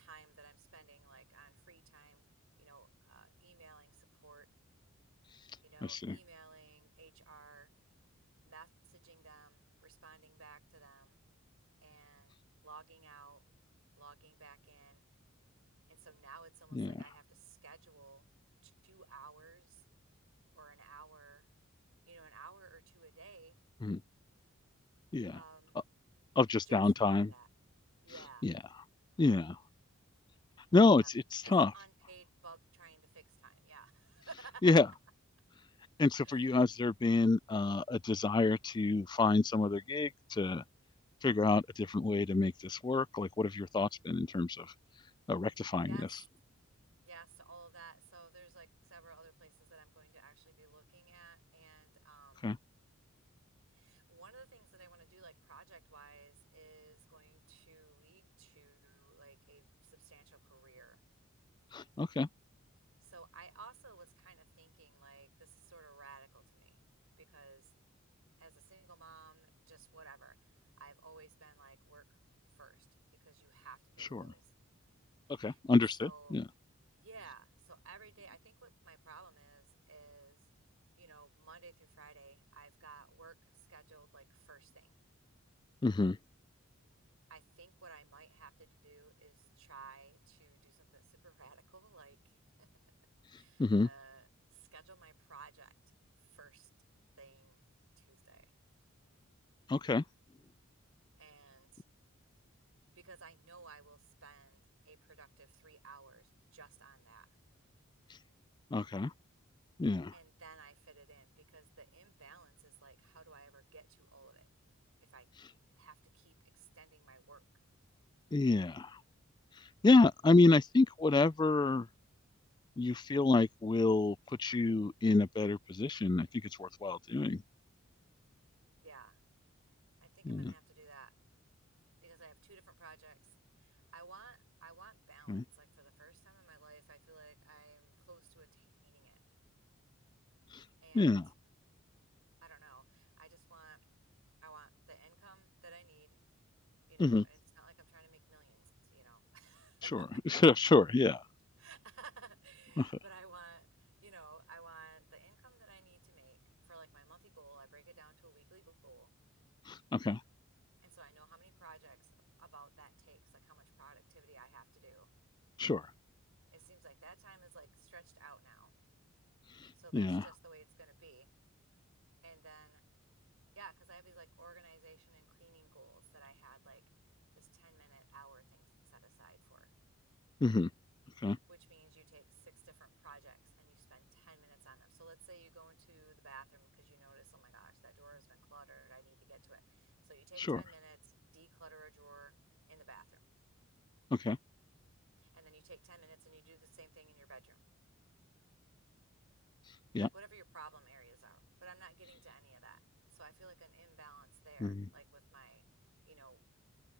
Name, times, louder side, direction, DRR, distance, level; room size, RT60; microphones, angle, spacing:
voice 1, 0.0-2.2 2.6-4.5 5.6-7.7 8.4-11.2 11.8-12.4 12.6-13.4 14.0-15.0 15.9-18.3 18.6-19.8 20.6-21.5 22.1-23.6 25.3-25.8 26.7-27.5 28.0-28.5 30.9-31.1 31.4-34.7 36.2-36.7 45.9-46.1 47.0-52.5 53.7-61.0 63.0-66.8 67.2-67.6 68.4-70.4 70.8-72.1 72.6-72.9 73.2-74.4 75.3-76.4 76.9-80.4 81.0-83.4 83.7-85.0 87.3-92.7 93.3-95.7 96.3-96.7 97.2-97.6 98.0-98.5 101.2-101.8 103.0-107.3 110.1-114.5 115.1-115.3 115.7-117.4 128.8-129.2 130.0-131.1 132.0-133.2 133.6-139.2 140.8-141.2 142.4-143.8 144.4-146.2 146.9-148.7 148.9-150.4 151.6-156.4 156.7-159.1 160.8-162.0 162.4-165.1 166.5-168.7 169.7-171.3 172.2-172.8 173.6-176.8 177.4-179.7 181.5-192.3 192.7-193.2 195.2-197.6 200.0-202.8 203.1-205.6 206.1-206.4, right 4 dB, 85° right, 5.8 m, -56 dB
voice 2, 26.4-27.3 28.4-28.5 29.2-29.6 30.7-31.0 31.3-31.7 34.6-34.8 36.0-40.6 41.2-44.7 45.3-45.9 52.4-52.6 61.7-62.3 74.1-74.3 75.4-76.4 85.8-86.2 93.6-93.9 99.7-100.0 108.7-109.1 109.8-110.1 118.3-118.9 119.8-121.9 122.8-126.3 126.6-127.4 130.2-130.5 135.3-135.4 140.9-141.3 147.0-147.2 149.9-150.0 150.3-151.2 152.8-152.9 159.7-160.2 165.6-165.8 169.9-170.2 180.4-180.7 181.2-181.4 190.4-190.6 194.1-194.4 199.9-200.1 204.6-204.8, left 3 dB, 20° left, 0.3 m, -28 dB
open air
head